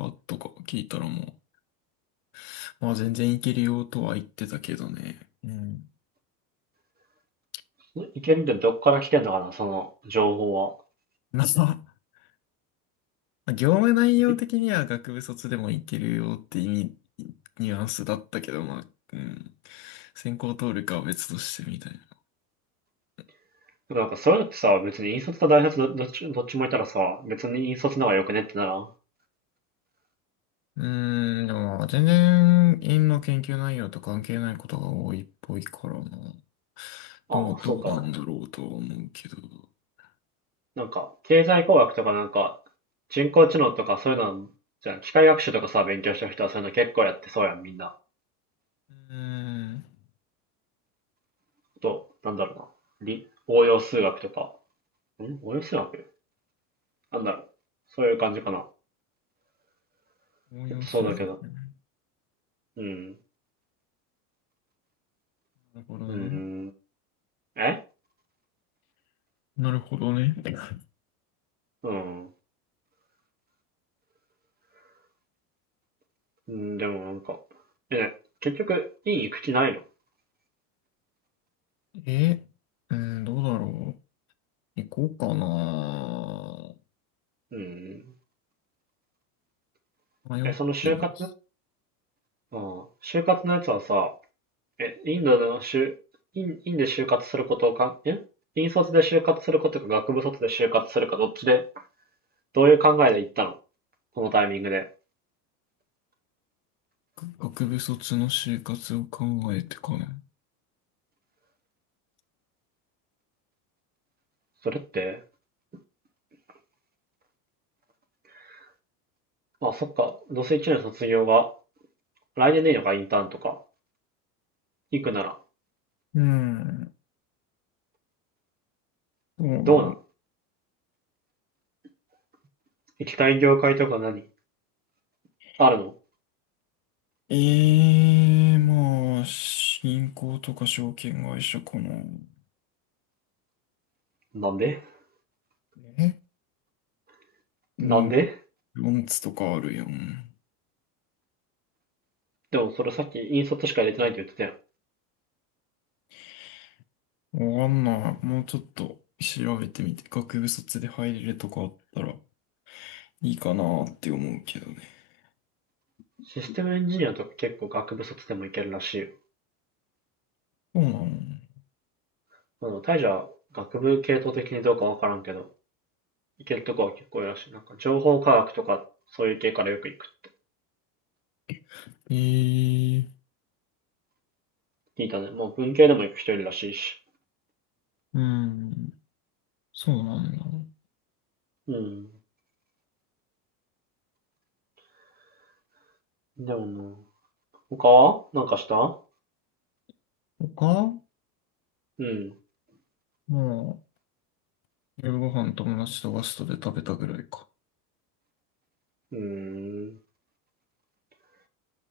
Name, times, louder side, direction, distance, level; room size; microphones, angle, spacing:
voice 1, 0.0-1.3 2.3-5.9 11.3-11.8 13.5-18.8 19.1-22.0 30.8-36.4 36.8-39.6 40.0-40.1 48.9-49.8 60.5-61.7 65.7-66.5 69.6-70.8 81.9-82.4 82.9-84.0 84.8-86.7 90.3-90.6 90.8-91.1 107.2-110.2 126.1-126.9 129.4-129.9 135.4-135.6 137.3-142.3 145.8-146.2 147.8-148.1 148.8-150.3 156.1-156.7 157.3-162.2 162.7-165.0 166.4-166.6 170.7-171.4 181.5-183.1 188.1-188.9 189.7-190.7 200.4-201.0 203.3-203.8 205.0-207.4, left 20 dB, 75° left, 0.6 m, -26 dB
voice 2, 8.0-10.7 23.9-28.9 37.3-38.0 40.8-42.5 43.1-44.5 44.8-47.9 51.8-52.0 52.2-52.6 53.0-53.2 53.5-54.5 55.2-56.0 57.1-57.4 58.0-58.6 60.8-61.3 62.8-63.1 66.1-66.7 67.6-67.8 71.8-72.3 76.5-77.4 77.9-78.1 78.4-79.8 87.5-88.0 90.4-91.1 92.5-94.1 94.8-95.9 96.4-98.2 98.6-101.6 102.5-103.5 104.2-104.8 114.6-115.2 119.6-121.5 122.4-123.5 124.9-125.3 129.6-129.9 133.1-134.2 135.6-135.9 144.3-144.8 147.8-148.3 152.5-154.5 166.3-169.1 172.6-173.2 173.5-175.4 176.5-177.4 177.8-178.8 179.2-179.9 185.0-186.9 191.7-192.1 196.4-196.9 197.8-198.9 202.0-202.3 209.1-209.9, right 2 dB, 20° right, 1.0 m, -24 dB
5.9 x 4.7 x 3.5 m
hypercardioid pair, 95°, 47 cm